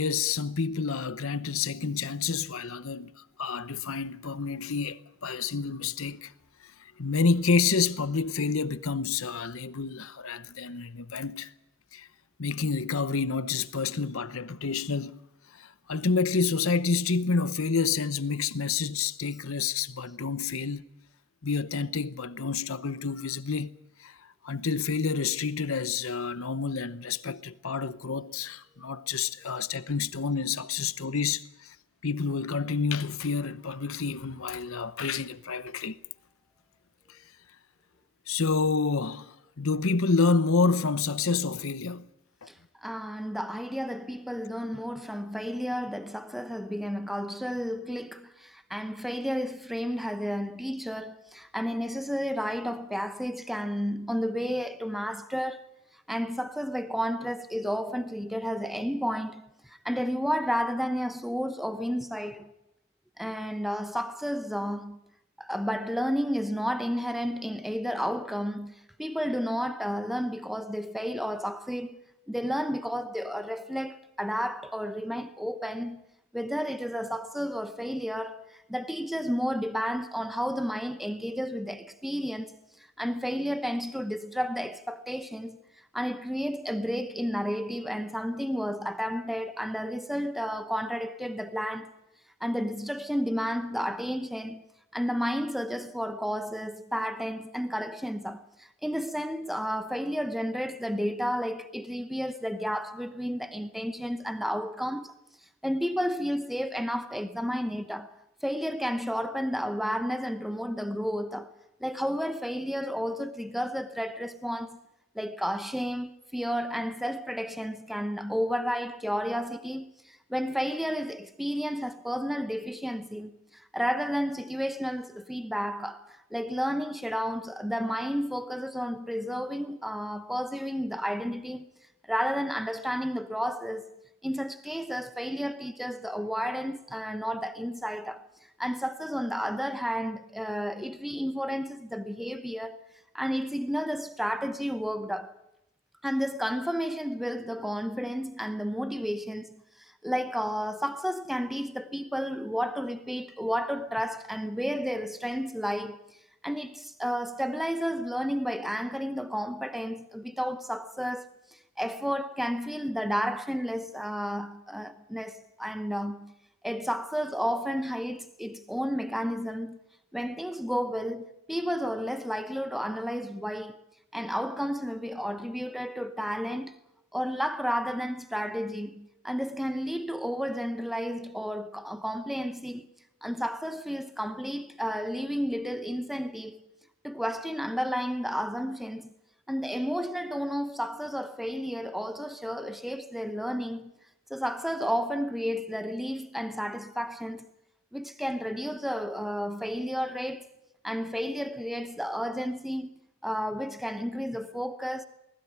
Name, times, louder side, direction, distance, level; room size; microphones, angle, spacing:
voice 1, 0.0-6.3 7.0-11.5 11.9-12.1 12.4-15.2 15.6-20.8 21.4-24.2 24.4-31.7 32.0-36.0 38.3-42.1, left 5 dB, 70° left, 0.8 m, -29 dB
voice 2, 42.8-55.6 56.1-62.5 63.2-65.0 65.4-72.0 72.3-76.0 76.3-85.6 85.9-91.9 92.4-94.6 94.9-105.1 105.6-108.1 108.4-111.5 111.8-114.8 115.1-131.7 132.1-133.9 134.2-138.3 138.6-142.8 143.1-145.3 146.0-149.5 149.8-156.0 156.4-166.3 166.6-169.8 170.1-173.8 174.1-176.7 177.1-182.9 183.2-186.6 187.0-189.1 189.5-193.9 194.3-197.5 197.9-200.5 200.8-205.0, equal, ahead, 0.8 m, -32 dB
20.5 x 16.0 x 9.6 m
head